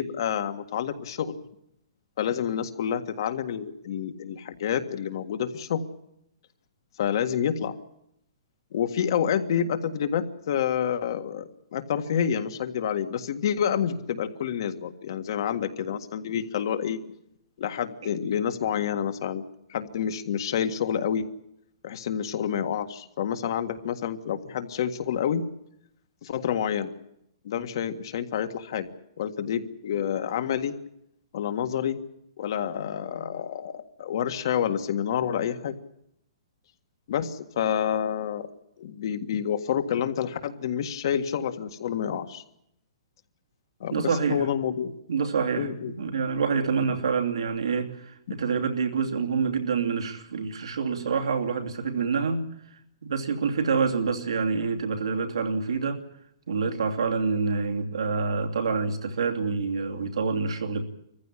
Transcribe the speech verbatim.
يبقى متعلق بالشغل، فلازم الناس كلها تتعلم الحاجات اللي موجودة في الشغل، فلازم يطلع. وفي اوقات بيبقى تدريبات ترفيهيه، مش هكدب عليك، بس دي بقى مش بتبقى لكل الناس برضه، يعني زي ما عندك كده مثلا دي بيخلوها لايه لحد لناس معينه، مثلا حد مش مش شايل شغل قوي بحيث ان الشغل ما يقعش. فمثلا عندك مثلا لو في حد شايل شغل قوي في فتره معينه، ده مش هي... مش هينفع يطلع حاجه، ولا تدريب عملي ولا نظري ولا ورشه ولا سيمينار ولا اي حاجه. بس ف بيوفروا الكلام ده لحد مش شايل شغل عشان الشغل ما يقعش. ده بس صحيح، هو ده الموضوع. ده صحيح. يعني الواحد يتمنى فعلا يعني ايه التدريبات دي جزء مهم جدا من الشغل صراحة، والواحد بيستفيد منها، بس يكون في توازن، بس يعني ايه تبقى تدريبات فعلا مفيدة، واللي يطلع فعلا يبقى طالع يستفاد ويطور من الشغل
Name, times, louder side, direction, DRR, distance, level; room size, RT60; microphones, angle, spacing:
voice 1, 0.0-1.4 2.2-5.8 7.0-7.8 8.7-17.0 17.6-19.4 19.7-21.3 21.8-25.4 26.2-26.9 27.4-30.7 31.3-32.0 32.4-35.8 37.1-38.4 38.8-42.4 43.8-44.9 45.6-45.9, left 8 dB, 55° left, 9 dB, 1.8 m, -28 dB
voice 2, 43.9-44.5 45.1-52.4 53.0-56.0 56.5-60.8, right 5 dB, 90° right, 4 dB, 2.9 m, -27 dB
23.0 x 15.0 x 10.0 m, 0.78 s
hypercardioid pair, 160°, 3 cm